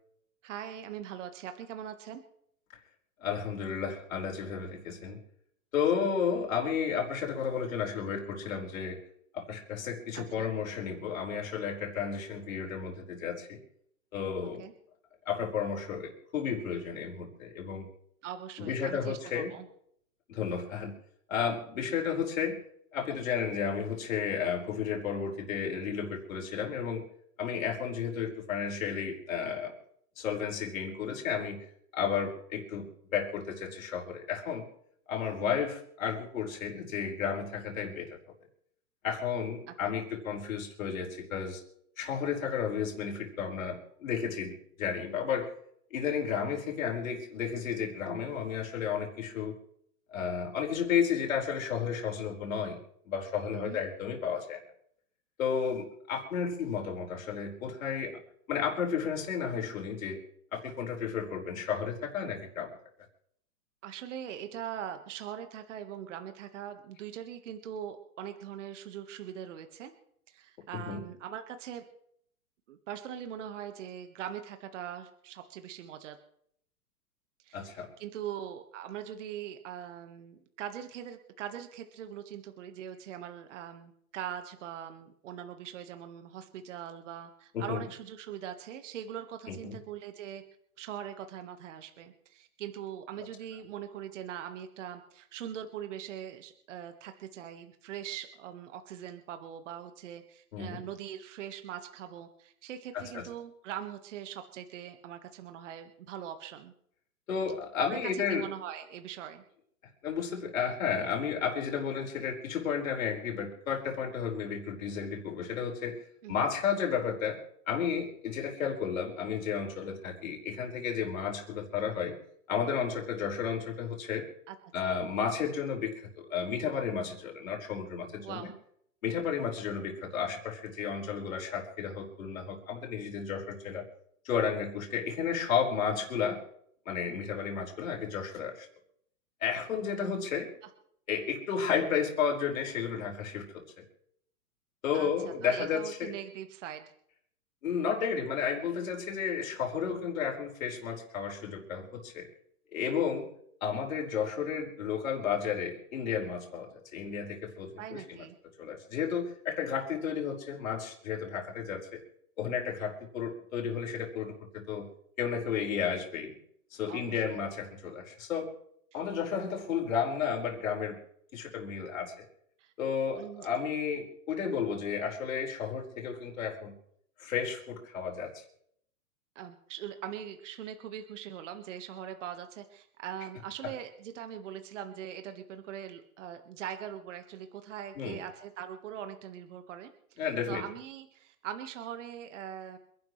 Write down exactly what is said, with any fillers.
High, আমি ভালো আছি। আপনি কেমন আছেন? আলহামদুলিল্লাহ, আল্লাহ যেভাবে রেখেছেন। তো আমি আপনার সাথে কথা বলার জন্য আসলে ওয়েট করছিলাম যে, আপনার কাছ থেকে কিছু আচ্ছা, পরামর্শ নিবো। আমি আসলে একটা ট্রানজিশন পিরিয়ড এর মধ্যে দিয়ে যাচ্ছি। তো ওকে। আপনার পরামর্শ এ খুবই প্রয়োজন এই মুহূর্তে এবং অবশ্যই আমি বিষয়টা চেষ্টা হচ্ছে করব। ধন্যবাদ। আ বিষয়টা হচ্ছে আপনি তো জানেন যে আমি হচ্ছে আ কোভিড এর পরবর্তীতে রিলোকেট করেছিলাম এবং আমি এখন যেহেতু একটু ফাইন্যান্সিয়ালি আ সলভেন্সি গেইন করেছি, আমি আবার একটু ব্যাক করতে চাচ্ছি শহরে। এখন আমার ওয়াইফ আর্গুই করছে যে গ্রামে থাকাটাই বেটার হবে। এখন আচ্ছা, আমি একটু কনফিউজড হয়ে যাচ্ছি কজ শহরে থাকার obvious বেনিফিট তো আমরা দেখেছি, জানি। আবার ইদানিং গ্রামে থেকে আমি দেখ দেখেছি যে গ্রামেও আমি আসলে অনেক কিছু আ অনেক কিছু পেয়েছি যেটা আসলে শহরে সহজলভ্য নয় বা শহরে হয়তো হুম। একদমই পাওয়া যায় না। তো আপনার কি মতামত আসলে কোথায় আ মানে আপনার প্রেফারেন্স টাই না হয় শুনি যে আপনি কোনটা প্রেফার করবেন শহরে থাকা নাকি গ্রামে থাকা? আসলে এটা শহরে থাকা এবং গ্রামে থাকা দুই টারই কিন্তু অনেক ধরনের সুযোগ সুবিধা রয়েছে। হু, হু। আম আমার কাছে পার্সোনালি মনে হয় যে গ্রামে থাকাটা সবচেয়ে বেশি মজার। আচ্ছা। কিন্তু আমরা যদি আম কাজের ক্ষেত্রে কাজের ক্ষেত্রগুলো চিন্তা করি যে হচ্ছে আমার আম কাজ বা উম, অন্যান্য বিষয় যেমন হসপিটাল বা হু, আরো হু, অনেক সুযোগ সুবিধা আছে সেগুলোর কথা হু, হু। চিন্তা করলে যে শহরের কথাই মাথায় আসবে। কিন্তু আমি যদি আচ্ছা। মনে করি যে না আমি একটা সুন্দর পরিবেশে স আ থাকতে চাই, ফ্রেশ অম অক্সিজেন পাবো বা হচ্ছে আ হুম। নদীর ফ্রেশ মাছ খাবো, সেক্ষেত্রে আচ্ছা, কিন্তু আচ্ছা। গ্রাম হচ্ছে সবচাইতে আমার কাছে মনে হয় ভালো অপশন। তো আমি আপনার কাছে কি এটার মনে হয় এ বিষয়ে? না বুঝতে পে আ হ্যাঁ, আমি আপনি যেটা বললেন সেটার কিছু পয়েন্টে আমি এগ্রি বাট কয়েকটা পয়েন্টে হয়তো মেবি একটু ডিসএগ্রি করব। সেটা হচ্ছে হুম, মাছ খাওয়ার যে ব্যাপারটা, আমি যেটা খেয়াল করলাম, আমি যে অঞ্চলে থাকি, এখান থেকে যে মাছগুলো ধরা হয়, আমাদের অঞ্চলটা যশোর অঞ্চলটা হচ্ছে আচ্ছা, আ আচ্ছা। মাছের জন্য বিখ্যাত। আ মিঠা পানির মাছের জন্য, নট সমুদ্রের মাছের ওয়াও! জন্যে। মিঠা পানির মাছের জন্য বিখ্যাত। আশেপাশে যে অঞ্চলগুলা সাতক্ষীরা হোক, খুলনা হোক, আমাদের নিজেদের যশোর জেলা, চুয়াডাঙ্গা, কুষ্টিয়া, এখানে সব মাছগুলা মানে মিঠা পানির মাছগুলা আগে যশোরে আসতো। এখন যেটা হচ্ছে বাহ! এ একটু হাই প্রাইস পাওয়ার জন্যে সেগুলো ঢাকা শিফট হচ্ছে। তো আচ্ছা, তাহলে দেখা এটা যাচ্ছে হচ্ছে নেগেটিভ সাইড। নট নেগেটিভ মানে আমি বলতে চাচ্ছি যে শহরেও কিন্তু এখন ফ্রেশ মাছ খাওয়ার সুযোগটা হচ্ছে। এবং আমাদের যশোরের লোকাল বাজারে ইন্ডিয়ান মাছ পাওয়া যাচ্ছে। ইন্ডিয়া থেকে ফ্রোজেন তাই করে সেই নাকি? মাছগুলো চলে আসছে। যেহেতু একটা ঘাটতি তৈরি হচ্ছে, মাছ যেহেতু ঢাকাতে যাচ্ছে, ওখানে একটা ঘাটতি পূরণ তৈরি হলে সেটা পূরণ করতে তো কেউ না কেউ এগিয়ে আসবেই। সো ইন্ডিয়ান অবশ্যই। মাছ এখন চলে আসছে। সো আমাদের যশোর হয়তো ফুল গ্রাম না, বাট গ্রামের কিছুটা মিল আছে। তো উম আমি ওইটাই বলব যে আসলে শহর থেকেও কিন্তু এখন ফ্রেশ ফুড খাওয়া যাচ্ছে। আম শুনে আমি শুনে খুবই খুশি হলাম যে শহরে পাওয়া যাচ্ছে। আম আসলে যেটা আমি বলেছিলাম যে এটা ডিপেন্ড করে ল আ জায়গার উপর অ্যাকচুয়ালি কোথায় কে হুম, আছে তার উপরেও অনেকটা নির্ভর করে। হ্যাঁ তো ডেফিনিটলি। আমি আমি শহরে অ্যা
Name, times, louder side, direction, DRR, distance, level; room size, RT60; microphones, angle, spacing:
voice 1, 0.4-2.2 10.1-10.5 14.6-14.7 18.2-19.7 35.4-35.6 39.7-39.8 53.5-53.8 63.8-69.9 70.3-71.8 72.7-76.2 77.4-90.4 90.8-106.7 107.9-109.4 116.2-116.5 124.5-124.6 124.8-124.9 128.2-128.6 144.9-146.9 157.8-158.4 166.9-167.4 168.9-169.0 172.6-172.7 173.2-173.5 179.3-192.8, right 10 dB, 50° right, 7 dB, 1.6 m, -42 dB
voice 2, 3.2-5.2 5.7-9.0 9.3-13.6 14.1-14.6 15.2-17.9 18.6-19.5 20.3-20.9 21.3-22.6 22.9-27.0 27.4-29.7 30.2-31.6 31.9-34.6 35.1-38.2 39.0-41.6 42.0-45.5 45.9-49.6 50.1-52.8 53.0-54.6 55.4-58.2 58.5-60.2 60.5-62.8 70.7-71.0 77.5-77.9 87.5-87.8 89.5-89.8 100.5-100.8 102.9-103.3 107.3-108.5 110.0-116.0 116.3-117.4 117.7-122.2 122.5-124.3 124.7-128.5 129.0-133.8 134.2-136.4 136.8-138.7 139.4-140.5 141.1-143.6 144.8-146.1 147.6-152.3 152.7-153.3 153.6-158.2 158.6-162.0 162.4-164.9 165.2-166.3 166.7-168.5 168.9-171.0 171.3-172.2 172.8-176.7 177.2-178.4 188.0-188.2 190.2-190.6, left 7 dB, 60° left, 1 dB, 5.0 m, -32 dB
28.0 x 11.5 x 3.3 m, 0.70 s
hypercardioid pair, 150°, 45 cm